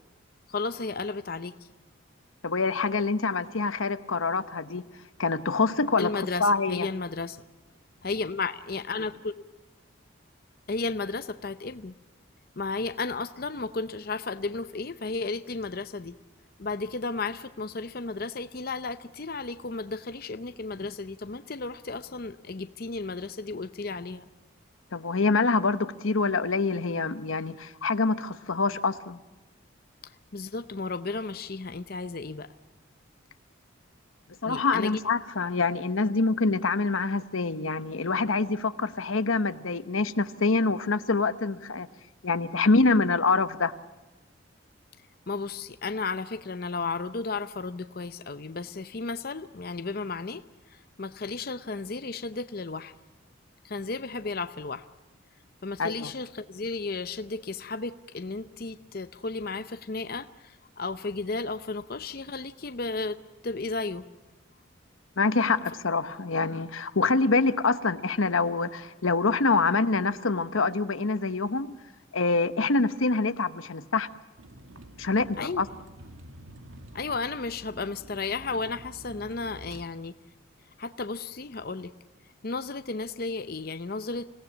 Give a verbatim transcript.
خلاص هي قلبت عليكي. طب وهي الحاجه اللي انت عملتيها خارج قراراتها دي كانت تخصك ولا المدرسه؟ هي؟ هي المدرسه، هي مع يعني انا كنت، هي المدرسه بتاعت ابني. ما هي انا اصلا ما كنتش عارفه اقدم له في ايه، فهي قالت لي المدرسه دي. بعد كده ما عرفت مصاريف المدرسه قالت لي لا لا كتير عليكم ما تدخليش ابنك المدرسه دي. طب ما انت اللي رحتي اصلا جبتيني المدرسه دي وقلتي لي عليها. طب وهي مالها برضو كتير ولا قليل؟ هي يعني حاجه ما تخصهاش اصلا. بالظبط، ما ربنا مشيها، انت عايزه ايه بقى؟ بصراحة أنا مش عارفة يعني الناس دي ممكن نتعامل معاها إزاي. يعني الواحد عايز يفكر في حاجة ما تضايقناش نفسيا وفي نفس الوقت يعني تحمينا من القرف ده. ما بصي انا على فكره انا لو على الردود اعرف ارد كويس قوي، بس في مثل يعني بما معناه ما تخليش الخنزير يشدك للوحل. الخنزير بيحب يلعب في الوحل، فما تخليش أيوة. الخنزير يشدك يسحبك ان انت تدخلي معاه في خناقه او في جدال او في نقاش يخليكي تبقي زيه. معاكي حق بصراحة يعني. وخلي بالك أصلا إحنا لو لو رحنا وعملنا نفس المنطقة دي وبقينا زيهم، آه إحنا نفسيا هنتعب، مش هنستحمل، مش هنقدر أيوة. أصلا. ايوه انا مش هبقى مستريحه وانا حاسه ان انا يعني، حتى بصي هقولك نظره الناس ليا ايه، يعني نظره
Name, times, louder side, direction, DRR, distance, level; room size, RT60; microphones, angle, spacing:
voice 1, 0.5-1.5 6.0-7.4 8.0-9.4 10.7-11.9 12.6-16.1 16.6-24.2 30.0-32.5 34.4-35.0 45.3-50.4 50.7-52.9 53.6-54.9 55.6-64.0 75.4-75.6 76.9-80.1 80.8-81.9 82.4-84.3, left 3 dB, 45° left, 11 dB, 0.7 m, -34 dB
voice 2, 2.4-4.8 5.2-6.9 24.9-29.2 34.4-41.9 42.2-43.8 55.8-56.1 65.2-71.7 72.1-74.1 75.0-75.7, left 3 dB, 85° left, 12 dB, 1.0 m, -25 dB
Vehicle, 74.4-79.8, right 1 dB, 80° right, 1.9 m, -48 dB
26.0 x 17.5 x 7.4 m, 1.1 s
head